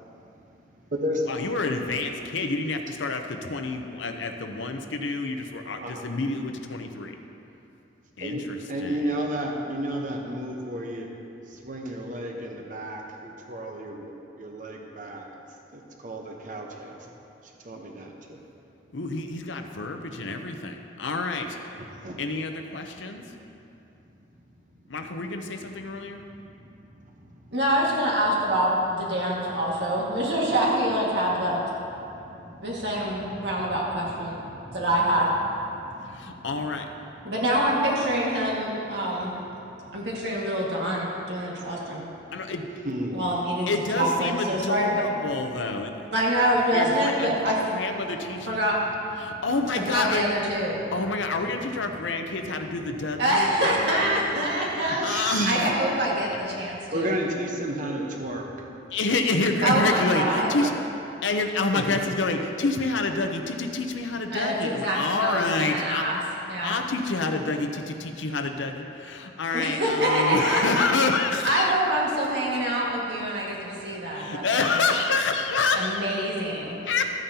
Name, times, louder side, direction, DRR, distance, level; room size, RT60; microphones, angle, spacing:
voice 1, 1.2-7.1 8.2-9.2 18.9-21.6 22.2-23.2 24.9-26.3 36.1-36.9 42.3-42.7 43.7-45.9 46.7-47.4 47.7-48.7 49.2-50.2 50.9-54.5 54.8-55.7 58.9-60.7 61.2-66.1 66.6-71.7 74.0-76.1 76.9-77.1, left 3 dB, 90° left, 5 dB, 0.7 m, -28 dB
voice 2, 8.2-11.1 11.5-14.1 14.4-15.2 15.7-17.1 17.6-18.4 22.0-22.2 32.0-33.7 34.1-34.9 35.7-36.5 39.6-39.7 42.9-43.2 49.2-49.4 55.0-55.6 56.9-58.4 59.6-59.7 60.3-60.7 61.1-61.2 61.7-62.1, right 1 dB, 45° right, 1 dB, 1.0 m, -33 dB
voice 3, 27.5-31.6 32.6-34.4 34.7-35.3 37.2-39.4 39.9-42.0 43.1-43.7 43.9-45.0 46.1-47.6 48.5-48.9 49.8-50.8 53.2-55.1 55.5-57.1 59.6-60.6 64.3-66.2 66.5-66.8 69.5-70.9 71.4-74.8 75.7-76.8, right 1 dB, 70° right, -4 dB, 1.9 m, -25 dB
13.0 x 9.0 x 2.8 m, 2.8 s
head